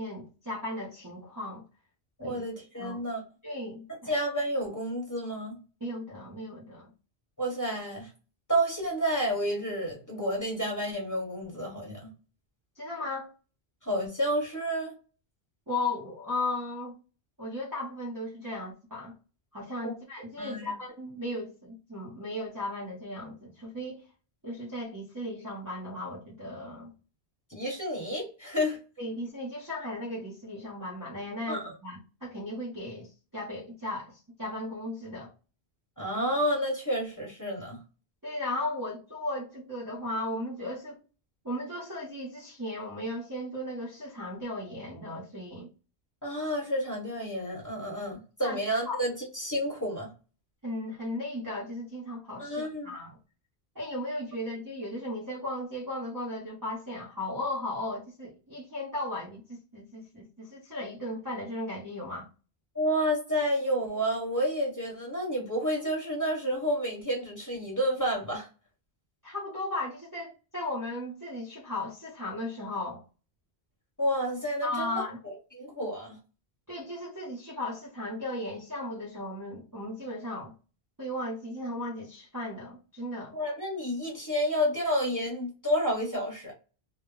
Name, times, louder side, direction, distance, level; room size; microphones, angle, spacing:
voice 1, 0.0-1.6 2.2-2.4 2.7-3.0 3.4-4.1 5.8-6.9 12.8-13.3 15.7-17.0 17.4-19.1 19.5-24.0 24.4-26.9 29.0-33.1 33.3-34.1 34.4-35.3 38.2-41.0 41.4-45.7 48.4-49.0 50.6-53.2 53.7-62.3 69.2-73.0 74.6-75.2 76.7-80.5 81.0-83.3, left 1 dB, 20° right, 0.7 m, -36 dB
voice 2, 2.2-3.2 4.1-5.6 7.4-8.1 8.5-12.1 13.8-14.9 19.8-19.9 20.4-20.7 27.5-28.8 31.5-31.7 36.0-37.8 46.2-50.1 52.4-52.9 62.7-68.5 74.0-76.2 83.3-86.5, equal, 15° left, 1.1 m, -30 dB
2.2 x 2.0 x 3.7 m
omnidirectional pair, 1.1 m